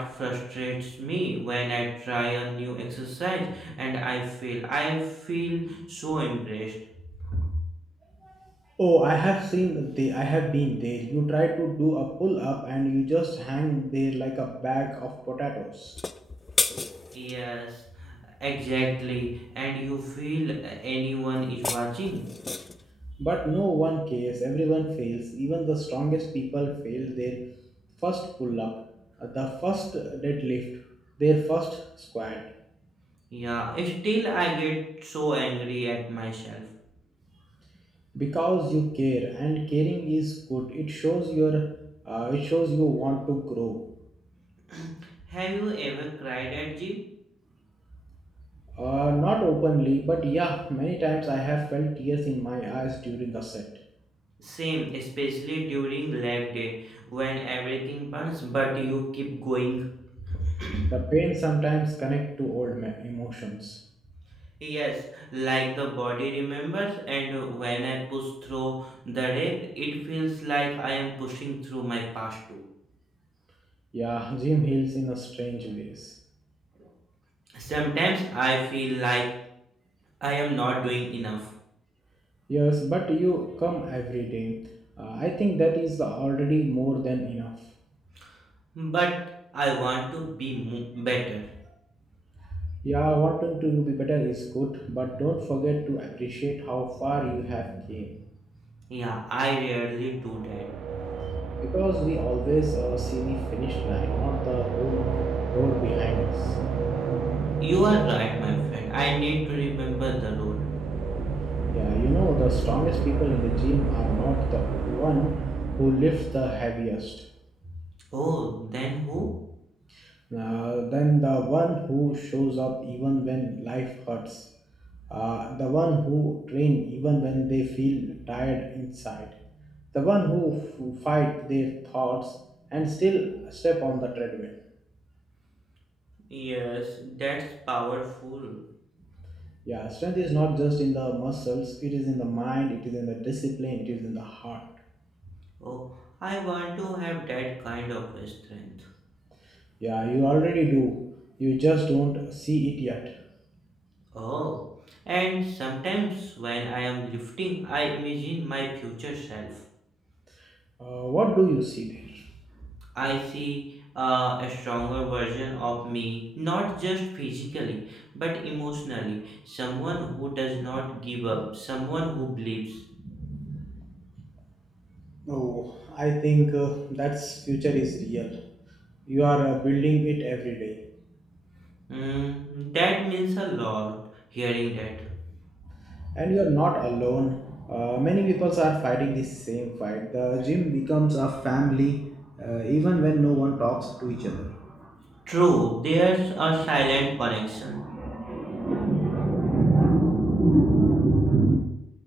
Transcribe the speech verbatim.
frustrates me when I try a new exercise and I fail. I feel so embarrassed. Oh, I have seen the I have been there. You try to do a pull up and you just hang there like a bag of potatoes. Yes, exactly. And you feel anyone is watching. But no one cares. Everyone fails. Even the strongest people fail their first pull up, the first deadlift, their first squat. Yeah, still I get so angry at myself. Because you care, and caring is good. It shows your uh, it shows you want to grow. Have you ever cried at gym? Uh, not openly, but yeah, many times I have felt tears in my eyes during a set. Same, especially during leg day when everything burns but you keep going. The pain sometimes connect to old me- emotions. Yes, like the body remembers, and when I push through the rep, it feels like I am pushing through my past too. Yeah, gym heals in a strange ways. Sometimes I feel like I am not doing enough. Yes, but you come every day. Uh, I think that is already more than enough. But I want to be mo- better. Yeah, wanting to be better is good, but don't forget to appreciate how far you have came. Yeah, I rarely do that. Because we always uh, see the finish line, not the whole road behind us. You are right, my friend. I need to remember the road. Yeah, you know, the strongest people in the gym are not the one who lifts the heaviest, Oh, then who? uh, then the one who shows up even when life hurts, uh, the one who train even when they feel tired inside, the one who f- fight their thoughts and still step on the treadmill. Yes, that's powerful. Yeah, strength is not just in the muscles, it is in the mind, it is in the discipline, it is in the heart. Oh, I want to have that kind of strength. Yeah, you already do. You just don't see it yet. Oh, and sometimes when I am lifting, I imagine my future self. Uh, what do you see there? I see uh, a stronger version of me, not just physically, but emotionally. Someone who does not give up, someone who believes. Oh, I think uh, that's future is real. You are uh, building it every day. Mm, that means a lot, hearing that. And you are not alone. Uh, many people are fighting the same fight. The gym becomes a family uh, even when no one talks to each other. True, there's a silent connection.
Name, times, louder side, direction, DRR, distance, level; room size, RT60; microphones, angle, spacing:
voice 1, 0.0-6.8 7.2-7.5 17.1-22.2 33.3-34.7 35.0-36.6 44.7-44.9 45.3-47.0 54.4-59.9 60.3-60.9 64.6-72.6 77.5-79.2 80.2-81.5 88.2-88.3 88.7-89.1 89.5-91.4 98.9-100.6 107.6-110.6 118.1-119.3 136.3-138.6 145.6-145.8 146.2-148.9 154.1-154.5 155.1-159.5 163.0-163.6 163.9-172.8 181.9-183.9 184.3-184.9 195.3-197.8, right 2 dB, 50° right, -1 dB, 1.9 m, -29 dB
voice 2, 8.8-15.9 23.2-27.4 28.0-28.7 29.2-30.7 31.2-32.4 38.1-41.7 42.0-43.8 48.8-53.6 60.9-63.8 73.9-76.1 82.5-84.6 85.0-87.5 92.8-98.1 101.2-101.3 101.6-105.1 105.5-106.5 106.9-107.3 111.7-115.3 115.8-117.1 119.9-124.5 125.1-129.3 129.9-132.3 132.7-134.5 139.7-144.6 149.4-151.0 151.4-153.2 160.4-160.5 160.8-162.2 173.0-173.7 175.2-178.4 179.1-180.8 185.8-195.0 197.7-201.6, right 2 dB, 25° right, 1 dB, 0.8 m, -26 dB
sound 1, 15.9-17.4 21.4-22.9, left 3 dB, 25° left, 0.3 m, -32 dB
sound 2, 100.1-117.2, right 5 dB, 70° right, 0.5 m, -29 dB
7.2 x 4.0 x 3.5 m, 0.77 s
cardioid pair, 90°, 0 cm